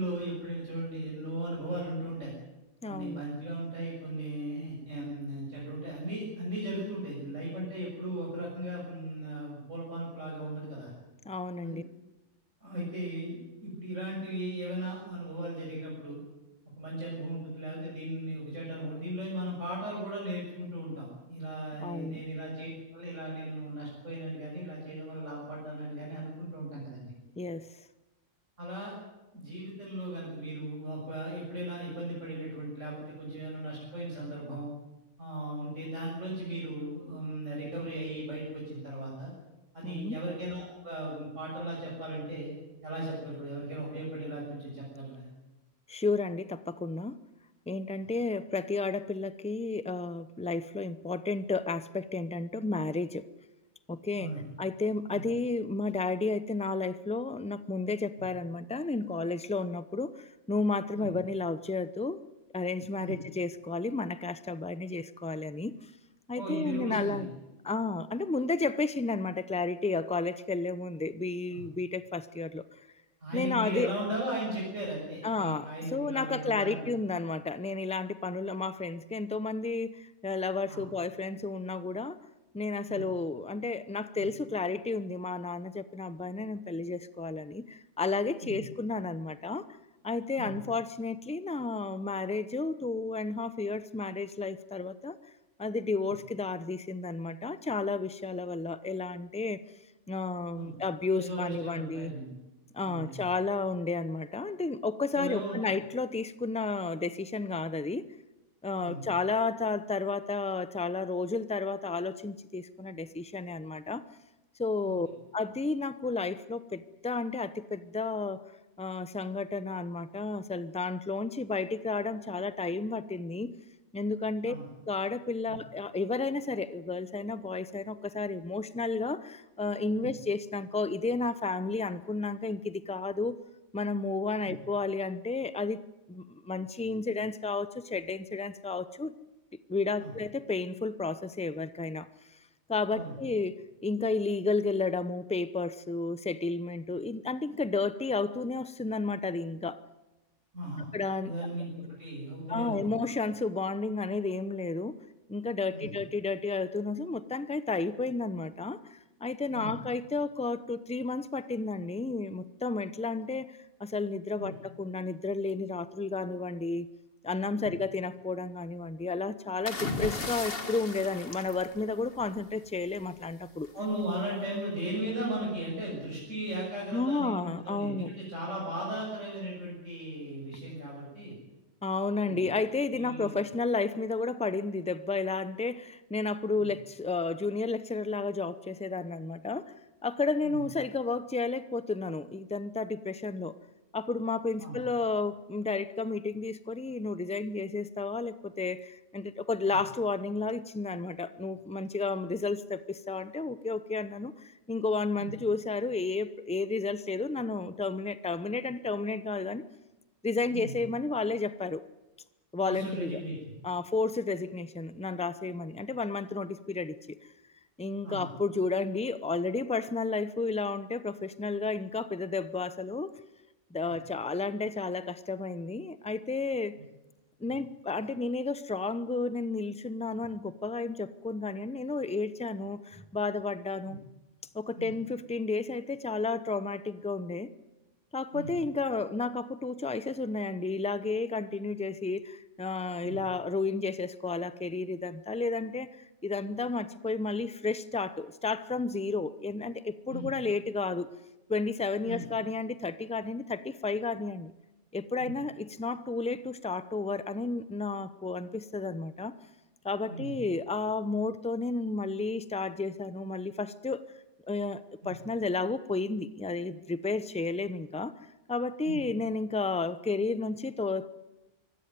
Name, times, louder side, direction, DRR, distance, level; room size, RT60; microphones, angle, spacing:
voice 1, 0.0-2.3 2.8-10.9 11.6-11.8 12.6-16.2 16.8-27.1 28.6-28.9 29.3-34.7 35.2-39.3 39.7-42.5 42.8-45.3 54.2-54.4 55.1-55.2 60.9-61.1 63.0-63.1 66.3-67.2 71.5-71.6 73.2-76.9 80.7-80.8 82.9-83.0 84.1-84.3 88.4-88.6 90.4-90.6 100.5-100.7 101.1-102.3 102.8-103.2 105.1-105.7 108.8-109.1 114.8-115.0 124.4-124.6 125.4-125.6 130.0-130.1 134.4-134.5 140.0-140.1 142.9-143.1 150.5-150.9 151.2-152.8 155.7-155.9 159.5-159.7 164.4-164.5 167.6-167.7 173.7-181.3 182.2-182.4 182.9-183.4 186.5-186.7 190.4-190.6 194.6-194.8 199.7-199.8 205.2-205.3 210.5-210.7 212.6-213.4 218.0-218.3 223.8-223.9 233.8-233.9 234.8-234.9 238.3-238.6 243.0-243.2 250.1-250.3 252.0-252.2 255.2-255.3 260.1-260.3 265.0-265.1 268.9-269.0, right 1 dB, 75° right, -4 dB, 7.3 m, -37 dB
voice 2, 2.8-3.2 11.2-11.8 21.8-22.2 27.4-27.7 39.8-40.2 45.9-47.2 47.7-53.3 53.9-54.3 54.6-62.2 62.5-65.8 66.3-67.3 67.6-72.6 73.3-73.9 75.2-82.2 82.5-89.7 90.0-95.2 95.6-99.6 100.1-102.1 102.7-108.1 108.6-114.0 114.6-115.1 115.3-118.4 118.8-123.5 123.9-124.6 124.9-133.4 133.7-135.8 136.1-139.1 139.7-142.1 142.7-143.6 143.8-149.8 150.9-151.3 152.5-155.0 155.3-166.9 167.2-173.7 176.9-178.1 181.8-189.7 190.0-193.5 193.9-209.6 210.2-211.8 212.5-213.2 213.6-217.0 217.8-223.1 223.7-226.8 227.4-234.0 234.5-237.5 238.1-251.1 251.5-254.5 254.9-259.3 259.8-264.0 264.5-268.1 268.5-271.1, left 3 dB, 5° left, 14 dB, 0.6 m, -32 dB
Splash Jumping B, 169.7-172.4 173.6-173.9, left 3 dB, 50° left, 2.0 m, -36 dB
24.5 x 17.5 x 9.5 m, 1.0 s
omnidirectional pair, 1.3 m